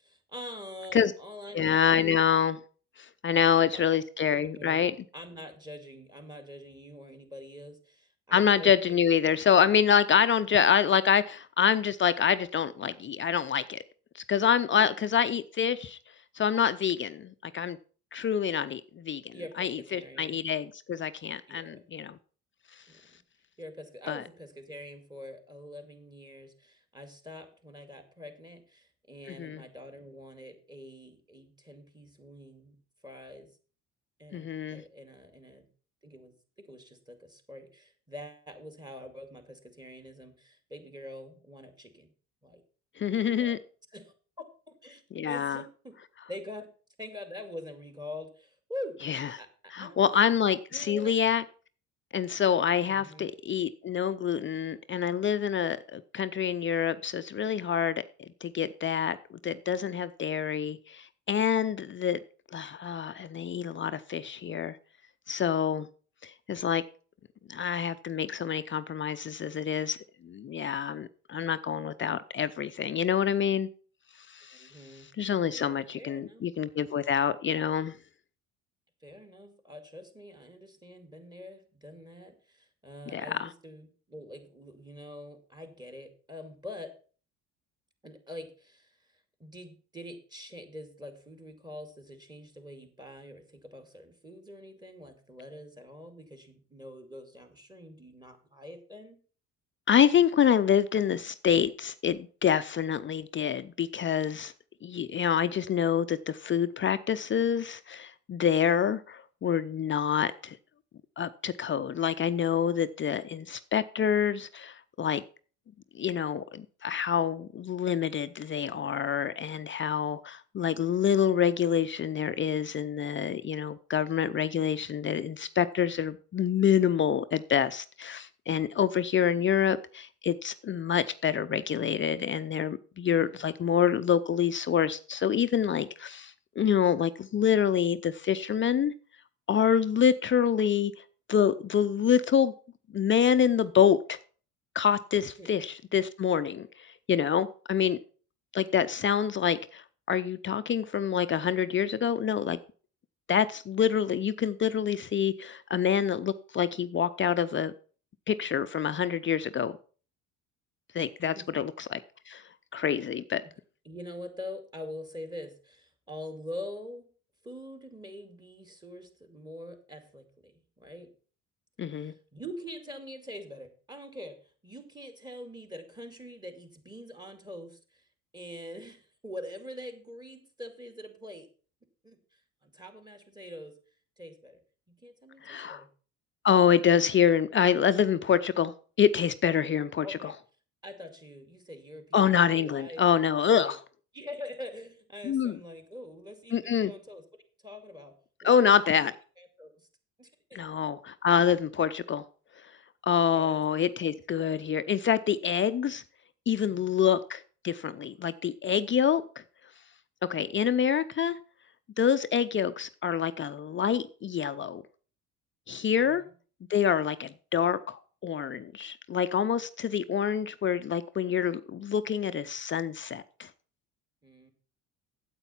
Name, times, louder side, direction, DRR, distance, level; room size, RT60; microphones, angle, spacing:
voice 1, 0.0-1.6 3.3-4.0 4.3-9.0 14.7-14.9 19.3-20.4 21.5-21.9 22.9-23.2 23.6-32.8 33.0-33.5 34.2-35.7 36.0-42.1 42.4-42.6 43.1-43.6 43.9-44.5 44.8-45.9 46.3-46.7 47.0-50.2 50.7-51.2 52.9-53.3 74.5-75.1 75.4-76.4 79.0-86.9 88.0-89.1 89.4-99.2 133.2-133.5 145.4-145.6 161.3-161.6 163.8-167.1 167.4-171.1 171.9-178.1 178.3-181.5 182.0-183.8 184.2-184.6 184.9-185.9 190.0-190.4 190.8-193.0 193.4-193.7 194.1-197.2 197.6-199.1 199.4-199.9 200.2-200.6 203.3-203.6 206.6-207.1 216.0-216.3 224.2-224.5, left 1 dB, 10° right, 8 dB, 2.5 m, -45 dB
voice 2, 1.5-2.6 3.0-4.9 8.3-13.8 14.1-16.0 16.4-17.8 18.1-22.2 24.1-24.2 29.3-29.6 34.3-34.8 43.0-43.6 45.1-45.6 49.0-49.3 49.7-51.4 52.1-59.2 59.4-62.2 62.5-64.8 65.3-65.9 66.2-66.8 67.5-70.0 70.2-73.7 74.3-74.7 75.2-78.0 83.1-83.5 99.9-104.5 104.8-110.6 111.2-115.2 115.9-138.9 139.5-141.0 141.3-142.5 142.9-144.2 144.8-148.0 148.5-152.6 153.3-157.7 158.3-159.8 160.9-162.0 162.3-162.4 162.7-163.4 171.8-172.1 185.4-185.8 186.4-190.2 192.1-193.8 195.2-195.6 196.5-196.9 198.4-199.1 200.5-202.2 203.0-206.0 206.5-209.2 210.3-211.4 212.0-214.8 215.7-216.2 216.7-223.5, left 8 dB, 35° left, 12 dB, 0.6 m, -26 dB
8.9 x 8.2 x 5.6 m, 0.39 s
supercardioid pair, 80°, 35 cm